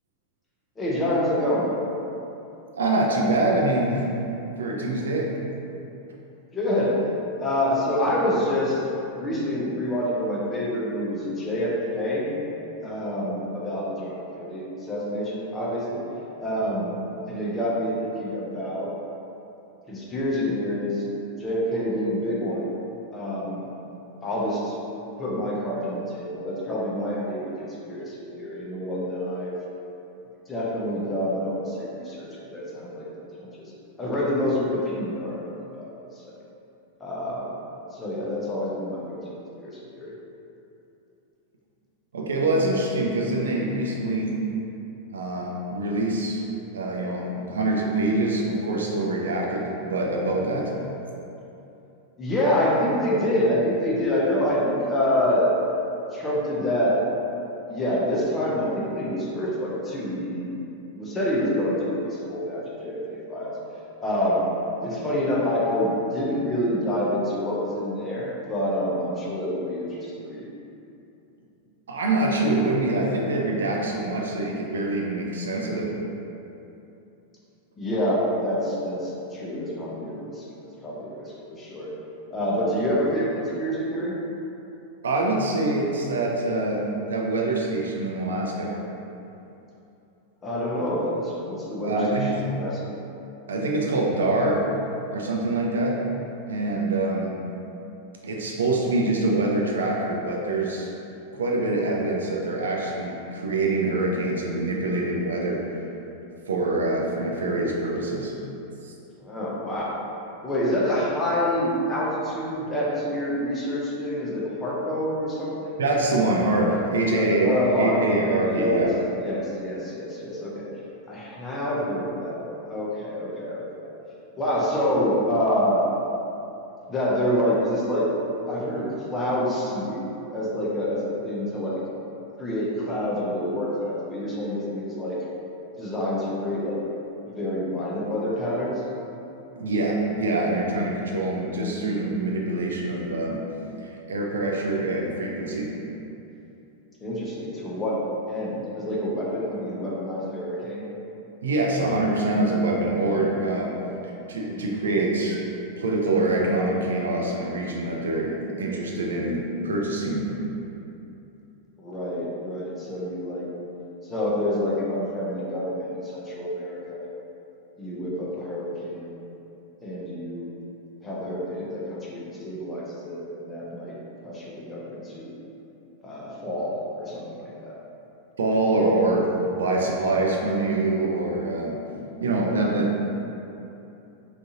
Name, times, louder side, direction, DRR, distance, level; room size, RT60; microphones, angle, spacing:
voice 1, 0.8-1.7 6.5-7.0 7.4-8.8 9.2-12.3 12.8-16.0 16.4-17.0 17.3-18.9 19.9-21.0 21.4-22.7 23.1-23.7 24.2-24.8 25.2-29.6 30.5-33.1 33.4-33.7 34.0-35.4 35.7-35.9 37.0-37.5 37.9-39.2 39.6-40.1 52.2-55.5 56.1-57.0 57.7-60.5 60.9-63.6 64.0-64.5 64.8-70.5 77.8-80.5 80.8-81.9 82.3-84.1 90.4-92.2 92.5-93.0 109.2-109.9 110.4-115.8 117.1-118.0 118.4-120.7 121.1-123.8 124.4-125.8 126.9-128.1 128.5-130.0 130.3-131.8 132.4-135.2 135.8-136.8 137.3-138.8 147.0-148.0 148.3-150.8 161.8-163.5 164.0-167.1 167.8-169.1 169.8-170.5 171.0-173.9 174.2-175.3 176.0-177.7 182.4-182.6, left 1 dB, 15° left, -6 dB, 0.7 m, -27 dB
voice 2, 2.8-4.1 4.6-5.4 42.1-44.4 45.1-46.4 46.7-50.7 71.9-75.9 85.0-88.8 91.8-92.4 93.5-94.7 95.1-96.0 96.5-97.3 98.2-100.9 101.3-105.6 106.5-108.3 108.8-108.9 115.8-117.5 117.8-118.9 139.6-143.5 143.8-145.7 151.4-153.8 154.3-155.4 155.8-160.4 178.4-181.8 182.2-183.0, right 2 dB, 65° right, -2 dB, 0.4 m, -25 dB
3.6 x 2.5 x 2.7 m, 2.8 s
figure-of-eight pair, 90°, 0 cm